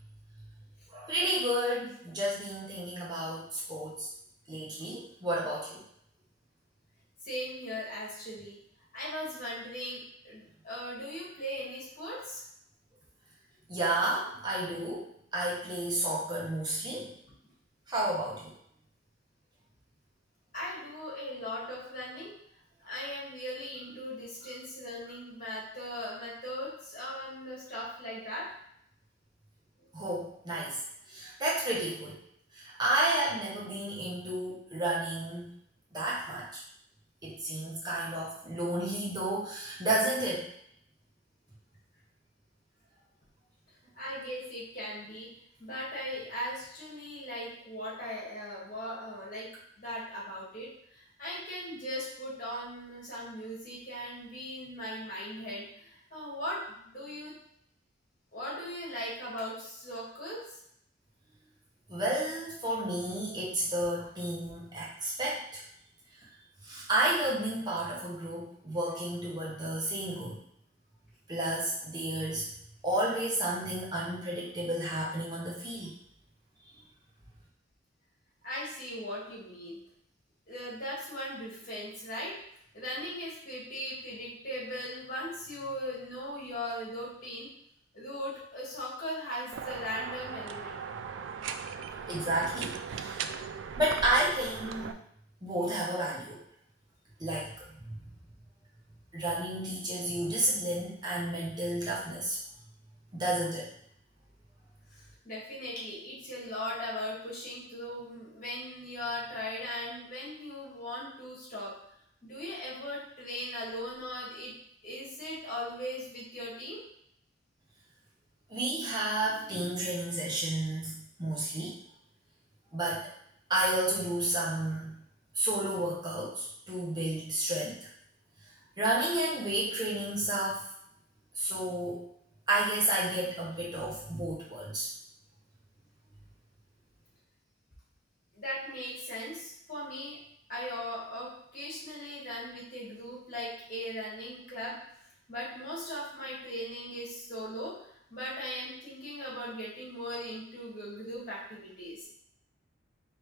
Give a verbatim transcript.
Pretty good. Just been thinking about sports lately. What about you? Same here, actually. I was wondering, uh, do you play any sports? Yeah, I do. I play soccer mostly. How about you? I do a lot of running. I am really into distance running method, methods and stuff like that. Oh, nice. That's pretty cool. I have never been into running that much. It seems kind of lonely though, doesn't it? I guess it can be, but I actually like what I uh, wa- uh, like that about it. I can just put on some music and be in my mind head. Uh, what do you What do you like about circles? Well, for me, it's the team aspect. I love being part of a group working toward the same goal. Plus, there's always something unpredictable happening on the field. I see what you mean. Uh, that's one difference, right? Running is pretty predictable. Once you know your routine, route, uh, soccer has the random element. Exactly. But I think both have a value. Like running teaches you discipline and mental toughness, doesn't it? Definitely, it's a lot about pushing through when you are tired and when you want to stop. Do you ever train alone or it is it always with your team? We have team training sessions mostly, but I also do some solo workouts to build strength. Running and weight training stuff, so I guess I get a bit of both worlds. That makes sense. For me, I o- occasionally run with a group like a running club, but most of my training is solo. But I am thinking about getting more into gr- group activities.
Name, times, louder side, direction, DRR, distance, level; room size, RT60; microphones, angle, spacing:
voice 1, 0.9-4.1 4.5-5.8 13.7-17.1 17.9-18.5 29.9-30.8 31.1-32.2 32.5-35.5 35.9-36.6 37.2-40.4 61.9-65.6 66.6-70.4 71.3-72.4 72.8-75.9 92.1-93.2 93.8-94.9 95.4-96.4 97.2-97.7 99.1-102.4 103.1-103.7 118.5-121.8 122.7-123.1 123.5-125.0 125.3-127.9 128.8-130.6 131.4-132.1 132.5-134.9, right 1 dB, 20° right, -6 dB, 0.9 m, -31 dB
voice 2, 7.2-8.6 8.9-12.4 20.5-22.3 22.8-28.5 44.0-45.3 45.6-49.5 49.8-57.3 58.3-60.6 78.4-79.8 80.5-82.4 82.7-87.5 87.9-90.8 104.9-111.7 112.2-114.5 114.8-116.8 138.3-140.2 140.5-144.8 145.3-152.1, equal, 45° left, -6 dB, 1.7 m, -39 dB
sound 1, 89.5-94.9, right 6 dB, 75° right, 0.3 m, -38 dB
4.2 x 3.3 x 3.2 m, 0.70 s
head